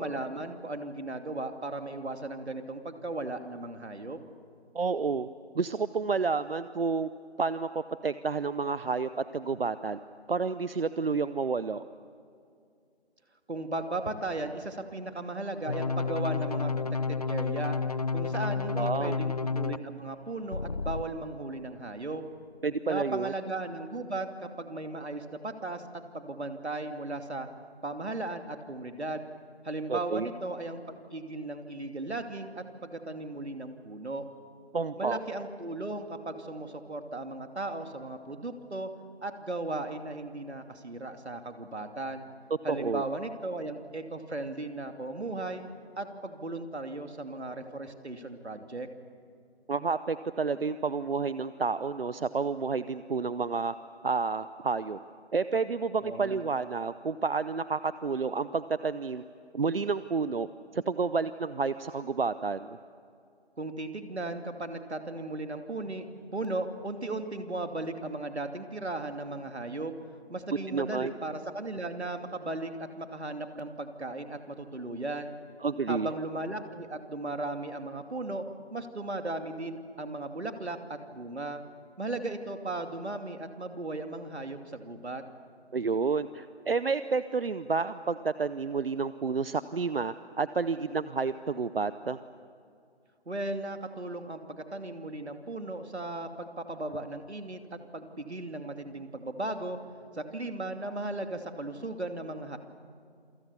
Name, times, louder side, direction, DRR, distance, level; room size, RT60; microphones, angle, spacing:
voice 1, 0.0-4.2 13.5-16.7 17.1-17.8 18.1-22.2 22.9-27.5 27.8-29.3 29.6-34.3 35.0-38.9 39.2-42.3 42.6-45.6 46.0-48.9 56.0-56.4 63.6-66.1 66.3-69.9 70.3-75.3 75.9-78.4 78.7-81.6 82.0-85.2 93.3-99.8 100.1-102.6, right 2 dB, 75° right, 6 dB, 2.7 m, -36 dB
voice 2, 4.7-5.3 5.5-7.1 7.4-10.0 10.3-11.8 18.7-19.2 22.6-23.3 29.9-30.3 34.7-35.2 42.7-43.0 49.7-53.7 54.0-55.0 55.3-59.2 59.5-60.5 60.7-62.8 70.7-71.1 75.6-76.1 85.7-92.2, right 4 dB, 60° right, 14 dB, 0.8 m, -30 dB
sound 1, 15.7-19.8 20.5-21.0, left 4 dB, 35° left, 0.6 m, -30 dB
27.5 x 26.0 x 7.1 m, 2.4 s
figure-of-eight pair, 155°, 33 cm